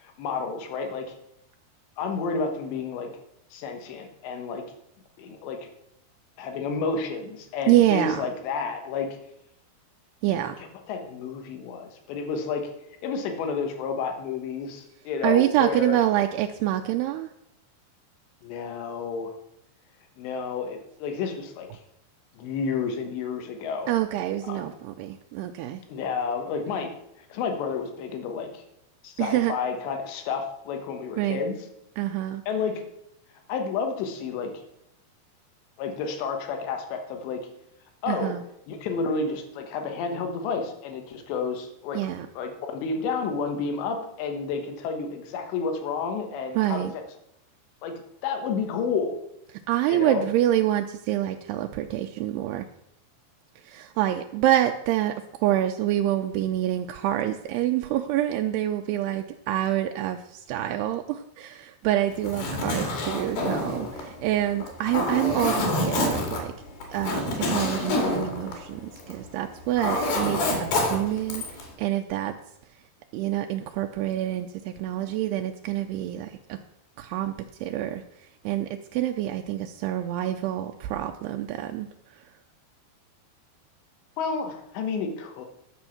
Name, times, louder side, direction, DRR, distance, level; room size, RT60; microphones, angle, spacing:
voice 1, 0.0-1.1 2.0-3.1 3.5-4.6 5.2-5.6 6.4-9.1 10.9-12.7 13.0-16.0 18.4-19.3 20.2-21.8 22.4-23.9 24.4-24.6 25.9-26.9 27.3-28.6 29.0-31.6 32.5-32.7 33.5-34.5 35.8-37.4 38.0-38.4 38.7-42.0 42.4-46.9 47.8-48.0 48.2-49.2 49.9-50.3 84.2-85.5, left 5 dB, 75° left, 5 dB, 3.5 m, -30 dB
voice 2, 7.7-8.2 10.2-10.6 15.2-17.3 23.9-25.8 29.2-29.5 31.2-31.4 32.0-32.4 38.1-38.4 41.9-42.3 46.6-46.9 49.7-52.7 53.6-66.5 66.9-71.4 71.8-72.3 73.1-76.6 77.0-77.3 77.6-78.0 78.4-82.3, right 13 dB, 85° right, 6 dB, 2.3 m, -26 dB
Zipper (clothing), 62.1-69.2 69.5-71.7, left 2 dB, 55° left, 3.7 m, -27 dB
11.5 x 7.0 x 5.8 m, 0.79 s
omnidirectional pair, 5.2 m